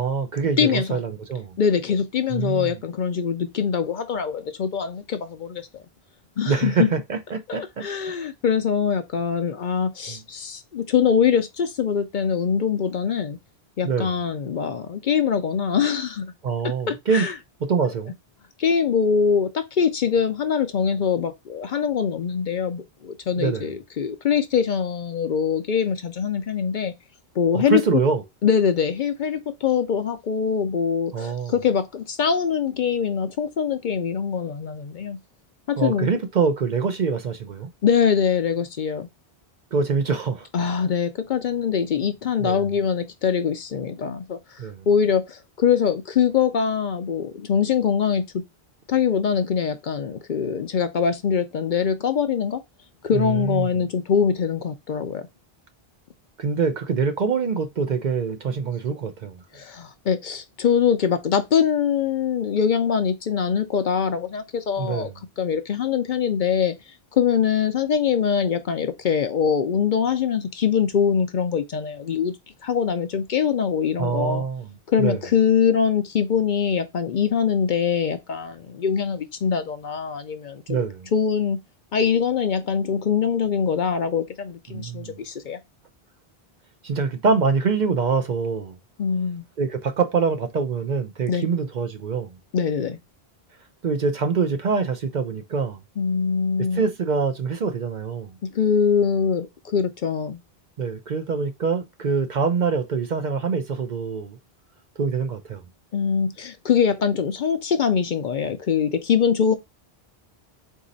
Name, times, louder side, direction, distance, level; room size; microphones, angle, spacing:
voice 1, 0.0-1.6 2.3-2.7 6.5-7.9 10.1-10.2 13.8-14.1 16.4-17.3 17.6-18.1 23.4-23.7 27.5-28.2 31.1-31.6 35.8-37.7 39.7-40.5 42.4-42.7 44.6-44.9 53.1-53.8 56.4-59.4 64.8-65.1 74.0-74.7 75.0-75.2 80.7-81.1 84.7-85.2 86.8-88.8 89.6-92.3 93.8-95.8 96.7-98.3 100.8-104.4 105.0-105.6, right 5 dB, 50° right, 0.7 m, -24 dB
voice 2, 0.6-1.0 1.6-5.7 6.4-6.9 7.5-13.4 13.8-16.3 16.6-17.3 18.6-26.9 27.4-27.8 28.4-35.2 35.7-36.1 37.8-39.1 40.5-48.3 48.9-52.6 53.0-55.3 59.5-65.1 65.4-66.7 67.1-72.4 72.6-74.4 74.9-80.9 81.1-81.6 81.9-85.6 89.0-89.4 91.3-91.5 92.5-93.0 96.0-96.8 98.5-100.4 105.9-109.6, left 7 dB, 55° left, 0.6 m, -23 dB
4.1 x 2.8 x 3.8 m
omnidirectional pair, 1.0 m